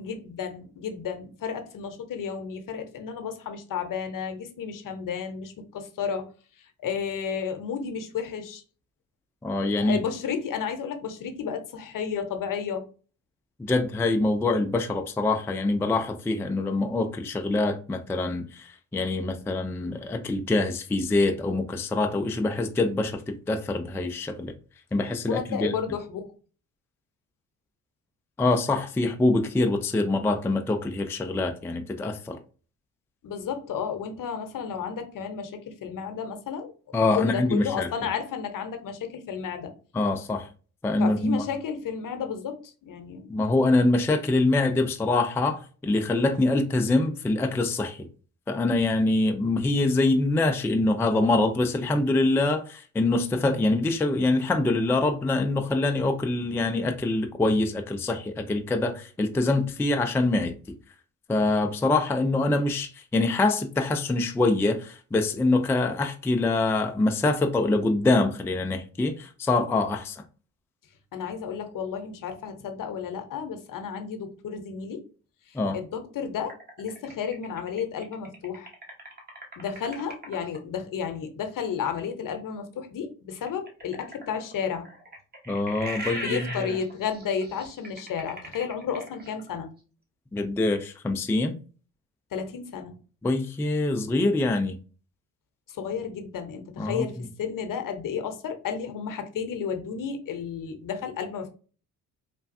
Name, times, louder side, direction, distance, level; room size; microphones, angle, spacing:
voice 1, 0.0-6.3 6.8-8.6 9.8-12.8 25.3-26.3 33.2-36.7 37.2-39.7 41.0-43.3 71.1-75.0 75.5-78.7 79.6-84.9 86.2-89.7 92.3-92.9 95.7-101.5, left 7 dB, 55° left, 0.8 m, -32 dB
voice 2, 9.4-10.0 13.6-24.5 24.9-25.7 28.4-32.4 36.9-37.9 39.9-40.5 40.8-41.4 43.3-48.1 48.5-60.5 61.3-70.2 75.5-75.8 85.5-86.7 90.3-91.5 93.2-94.7 96.8-97.0, left 2 dB, 5° left, 0.3 m, -25 dB
sound 1, 76.5-80.6 83.4-89.5, right 1 dB, 25° right, 1.1 m, -39 dB
3.2 x 2.3 x 2.6 m
supercardioid pair, 60°, 38 cm